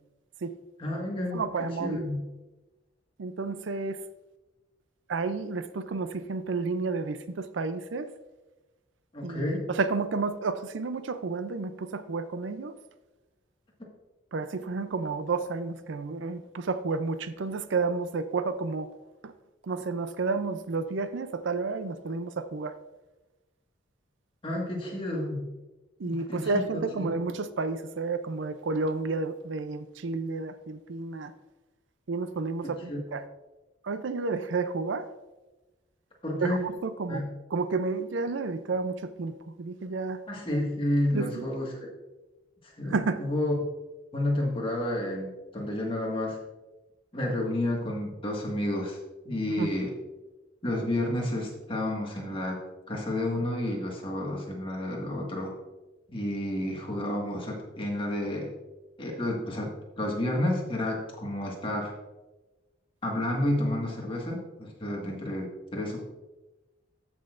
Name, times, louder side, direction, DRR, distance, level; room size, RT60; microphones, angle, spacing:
voice 1, 0.8-2.2 9.1-9.7 24.4-25.5 26.0-27.1 32.6-33.0 36.2-36.6 37.1-37.3 40.3-41.9 42.8-43.5 44.1-46.4 47.1-49.0 49.2-49.9 50.6-52.6 52.9-55.5 56.1-58.5 59.0-59.7 60.0-61.9 63.0-66.0, left 1 dB, 25° left, -2 dB, 1.7 m, -30 dB
voice 2, 1.3-2.0 3.2-4.0 5.1-8.1 9.2-12.7 14.3-18.9 19.2-19.3 19.6-22.8 26.0-31.3 32.1-33.3 33.8-35.1 36.4-37.3 37.5-40.2 41.1-41.5 42.9-43.3 49.6-49.7, right 4 dB, 70° right, 11 dB, 0.5 m, -31 dB
14.0 x 6.2 x 2.5 m, 1.1 s
head